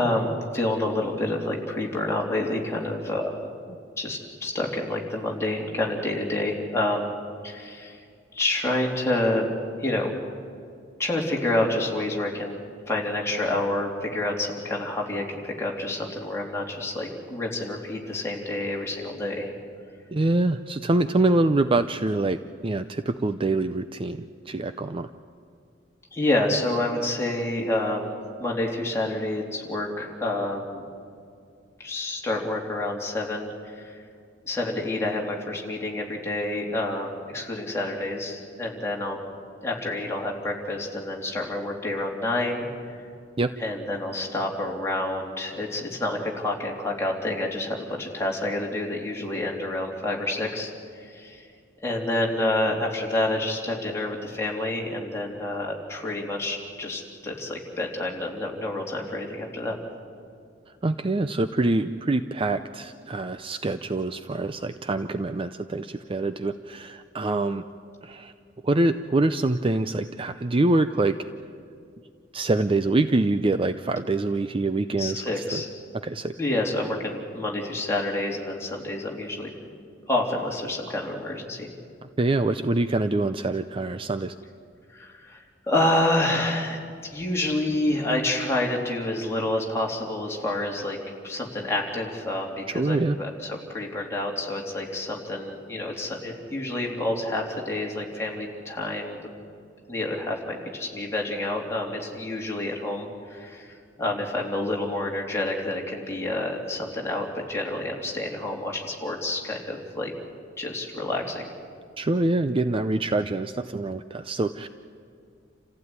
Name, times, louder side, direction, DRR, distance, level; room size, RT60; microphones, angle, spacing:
voice 1, 0.0-3.4 4.0-7.1 7.4-8.0 8.3-9.5 9.8-10.1 11.0-12.6 12.9-19.5 26.1-30.8 31.8-34.0 34.5-39.2 39.6-42.7 43.6-50.7 51.0-51.4 51.8-59.8 75.0-75.7 76.4-79.5 80.1-81.7 84.9-91.0 91.2-99.2 99.9-110.1 110.6-111.5, left 1 dB, 15° left, -1 dB, 3.3 m, -28 dB
voice 2, 20.1-25.1 43.4-43.5 60.8-67.6 68.0-68.3 68.6-71.2 72.3-75.2 75.5-75.6 76.0-76.3 82.2-84.3 92.7-93.2 112.0-114.7, right 2 dB, 30° right, 10 dB, 0.5 m, -25 dB
28.0 x 15.5 x 9.6 m, 2.3 s
head